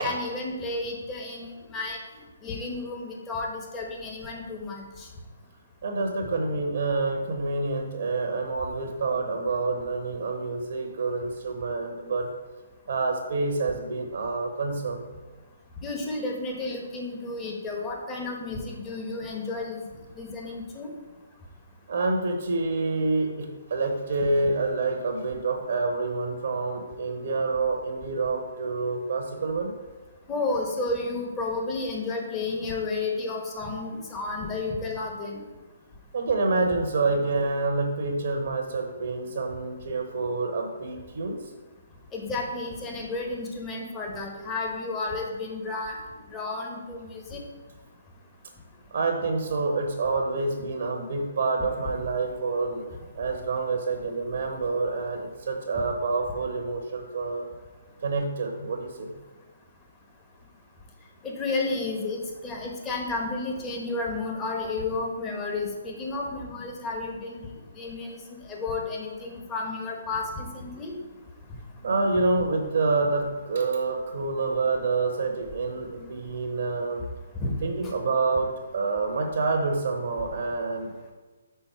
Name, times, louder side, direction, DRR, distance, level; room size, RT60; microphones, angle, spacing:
voice 1, 0.0-2.0 2.4-5.1 6.2-6.3 15.8-19.9 20.1-20.9 30.3-35.4 42.1-46.0 46.3-47.4 61.2-67.5 67.8-70.9 77.4-77.5 77.8-77.9, left 3 dB, 15° left, 0 dB, 1.1 m, -32 dB
voice 2, 5.8-12.3 12.9-15.0 21.9-29.8 36.1-41.4 48.9-52.9 53.1-57.5 58.0-59.2 71.8-77.1 77.6-81.1, right 3 dB, 55° right, 3 dB, 0.8 m, -27 dB
5.6 x 4.1 x 4.6 m, 1.3 s
figure-of-eight pair, 135°, 0 cm